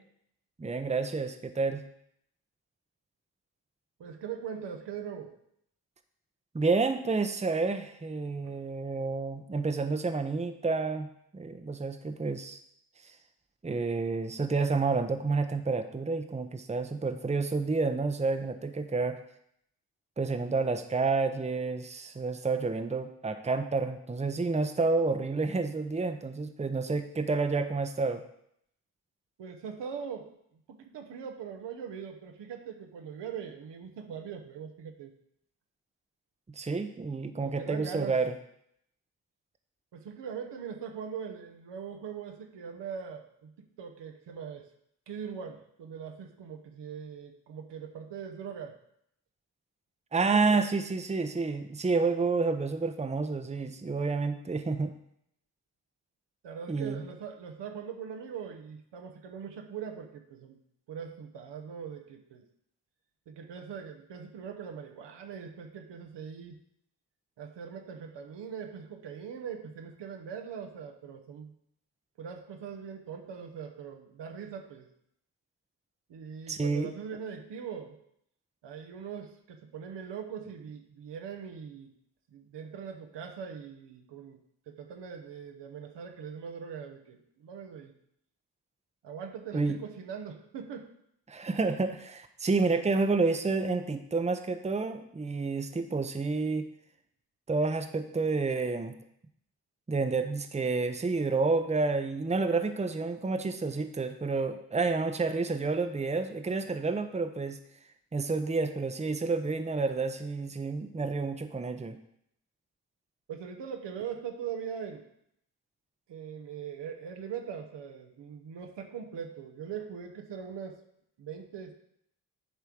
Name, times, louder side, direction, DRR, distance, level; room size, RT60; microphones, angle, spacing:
voice 1, 0.6-1.8 6.5-11.1 11.3-12.6 13.6-19.2 20.2-28.2 36.6-38.3 50.1-54.9 56.7-57.0 76.5-76.9 89.5-89.8 91.3-96.7 97.5-98.9 99.9-107.6 108.1-112.0, right 4 dB, 15° right, 8 dB, 0.8 m, -29 dB
voice 2, 4.0-5.3 8.4-8.6 29.4-30.3 30.7-35.1 37.4-38.2 39.9-44.7 45.1-48.8 50.2-50.6 56.4-60.6 60.9-62.4 63.3-66.6 67.4-71.5 72.2-74.9 76.1-78.0 78.6-81.9 82.3-84.4 84.7-87.9 89.0-90.9 91.7-91.8 113.3-115.1 116.1-120.8 121.2-121.7, right 7 dB, 75° right, 4 dB, 1.0 m, -41 dB
8.5 x 3.5 x 6.0 m, 0.72 s
supercardioid pair, 45°, 43 cm